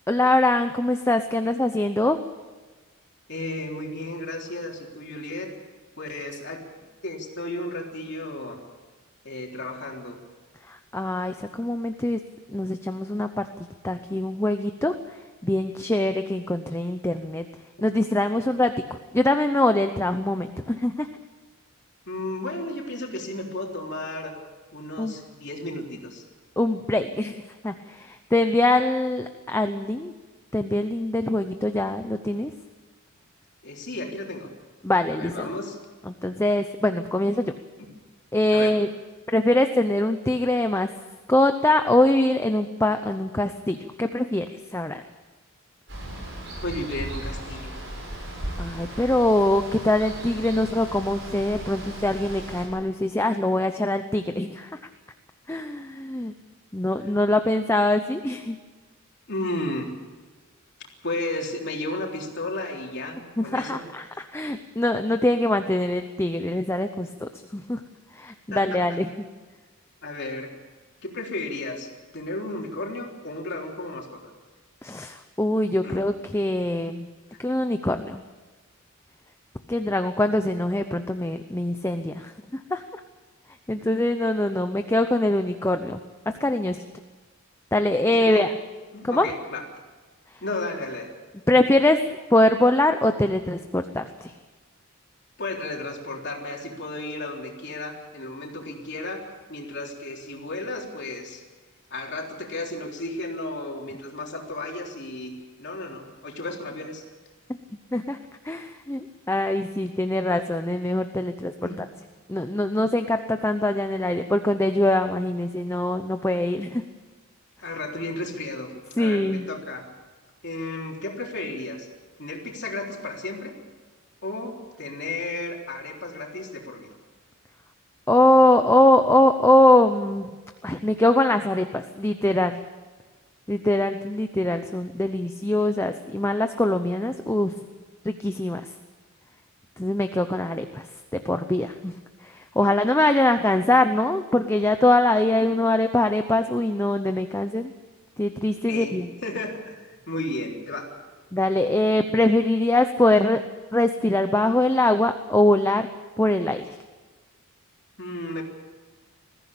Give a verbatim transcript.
Hola Abraham, ¿cómo estás? ¿Qué andas haciendo? Eh, muy bien, gracias. ¿Y tú, Juliet? Pues aquí estoy un ratillo eh, trabajando. Ay, saca un momento y nos echamos una partidita aquí, un jueguito bien chévere que encontré en internet. Nos distraemos un ratico. Yo también me volé del trabajo un momento. Mm, bueno, yo pienso que sí me puedo tomar Un, unos diez minutitos. un break. Te envié al, al link, te envié el link del jueguito, ¿ya lo tienes? Eh, sí, aquí lo tengo. A Vale, ver, listo. vamos. Entonces, bueno, comienzo yo. A ver, Eh, ¿prefieres tener un tigre de mascota o vivir en un, pa- en un castillo? ¿Qué prefieres, Abraham? pues vivir en un castillo. Ay, pero ¿qué tal el tigre no se lo coma a usted? De pronto usted a alguien le cae mal y usted dice, ah, lo voy a echar al tigre. ¿No, no lo ha pensado así? Mm, pues me llevo una pistola y ya, con eso. No, no tiene que mantener el tigre, le sale costoso. Dale, dale. A ver, ¿qué preferirías? ¿Tener un unicornio o un dragón como mascota? Uy, yo creo que, que un unicornio. Que el dragón cuando se enoje de pronto me, me incendia. Entonces, no, no, no, me quedo con el unicornio. Más cariñosito. Dale, eh, vea. ¿Cómo? Ok, va. No, dale, dale. ¿Prefieres poder volar o teletransportarte? Puede teletransportarme, así puedo ir a donde quiera, en el momento que quiera, mientras que si vuelas, pues al rato te quedas sin oxígeno mientras más alto vayas y no, no, no, ocho veces con aviones. Ay, sí, tiene razón, es mejor teletransportarse. No, no, no se encanta tanto allá en el aire, porque donde llueva, imagínese, no, no puede ir. Al rato bien resfriado. A ver, me Sí. toca. Em, ¿qué preferirías? ¿Tener pizza gratis para siempre o tener arepas gratis de por vida? Oh, oh, oh, oh. Ay, me quedo con las arepas, literal. Literal, literal, son deliciosas. Y más las colombianas, uff, riquísimas. Entonces me quedo con las arepas, de por vida. Ojalá no me vayan a cansar, ¿no? Porque ya toda la vida hay uno arepas, arepas, uy, no, donde me cansen. Qué triste sería. Sí, muy bien, te va. Dale, eh, ¿preferirías poder re- respirar bajo el agua o volar por el aire? Mm, me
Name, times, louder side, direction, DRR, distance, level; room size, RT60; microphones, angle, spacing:
voice 1, 0.1-2.2 10.7-12.2 12.5-14.9 15.4-17.4 17.8-21.1 25.0-25.1 26.6-30.1 30.5-32.5 34.8-35.5 36.1-37.5 38.3-38.9 39.3-40.9 41.3-44.5 44.7-45.0 48.6-54.7 55.5-56.3 56.7-58.6 63.4-67.8 68.1-69.1 74.8-77.1 77.4-78.2 79.7-82.8 83.7-86.0 86.4-86.8 87.7-88.5 89.0-89.3 91.5-92.0 92.3-94.3 107.9-108.2 108.4-111.7 112.3-116.8 119.0-119.5 128.1-130.3 130.6-132.6 133.5-137.5 138.0-138.6 139.8-140.9 141.2-142.0 142.2-147.7 148.2-149.1 151.3-153.4 153.7-155.9 156.2-156.8, left 1 dB, 10° left, 7 dB, 0.7 m, -23 dB
voice 2, 3.3-5.5 6.0-8.6 9.2-10.2 22.1-24.3 24.7-26.2 33.6-34.5 35.1-35.8 37.8-37.9 38.5-38.7 46.6-47.7 59.3-59.9 61.0-63.8 68.5-69.0 70.0-70.5 71.0-71.9 72.1-74.2 75.8-76.0 77.3-77.4 88.1-88.4 88.9-89.6 90.4-91.1 95.4-99.2 99.5-101.4 101.9-105.3 105.6-107.0 111.6-111.8 117.6-119.9 120.4-121.9 122.2-123.5 124.2-126.9 142.6-142.7 148.7-150.9 158.0-158.4, left 2 dB, 55° left, 0 dB, 3.7 m, -33 dB
Water, 45.9-52.7, right 1 dB, 60° right, 7.5 m, -36 dB
21.0 x 15.0 x 8.6 m, 1.3 s
head